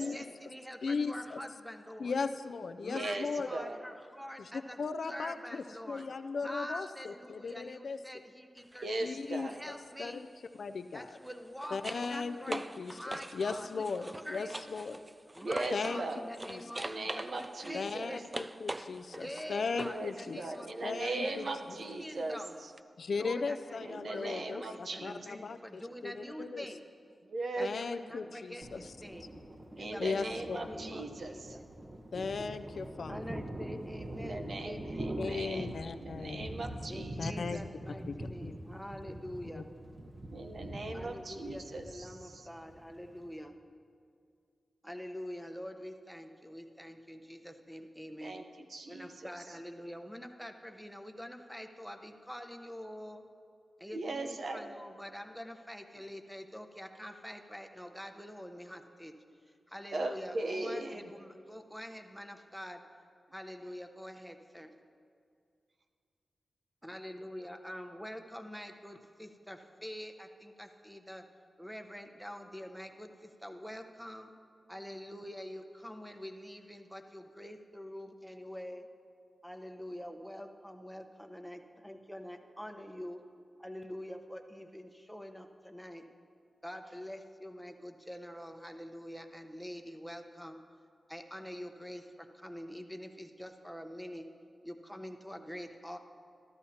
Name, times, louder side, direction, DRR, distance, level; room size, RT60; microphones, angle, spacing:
voice 1, 0.0-2.1 2.8-4.8 5.1-6.1 6.4-10.2 10.9-14.5 15.3-18.2 19.2-21.5 22.0-22.6 23.1-26.8 27.6-29.3 29.8-31.6 33.1-36.0 36.9-39.7 40.9-43.5 44.8-48.4 48.9-53.2 53.8-59.2 59.5-62.8 63.3-64.8 66.8-71.2 71.6-74.3 74.7-78.9 79.4-83.2 83.6-86.0 86.6-90.6 91.1-94.3 94.6-96.0, equal, ahead, 5 dB, 1.0 m, -46 dB
voice 2, 0.8-1.4 2.0-3.5 4.8-8.0 9.0-9.5 10.0-10.3 10.6-11.1 11.7-15.0 15.7-16.0 16.5-16.6 17.7-20.4 20.8-21.5 23.0-26.7 27.6-28.8 30.0-30.7 32.1-33.4 35.2-36.5 37.2-37.6 38.1-38.5 39.5-39.6, left 4 dB, 70° left, 9 dB, 0.4 m, -37 dB
voice 3, 2.9-3.9 8.8-9.6 15.4-16.3 16.8-18.2 19.9-22.7 23.8-25.3 27.2-27.7 29.8-31.6 34.1-37.3 40.3-42.5 48.2-48.4 48.7-49.4 53.9-54.7 59.9-61.1, right 2 dB, 65° right, 4 dB, 0.8 m, -39 dB
sound 1, 8.6-8.8 11.1-16.0 16.4-20.1 22.8-22.9, right 1 dB, 25° right, 0.4 m, -43 dB
Thunder, 28.6-43.4, right 1 dB, 40° right, 1.2 m, -44 dB
14.5 x 13.0 x 2.9 m, 2.3 s
cardioid pair, 50°, 0 cm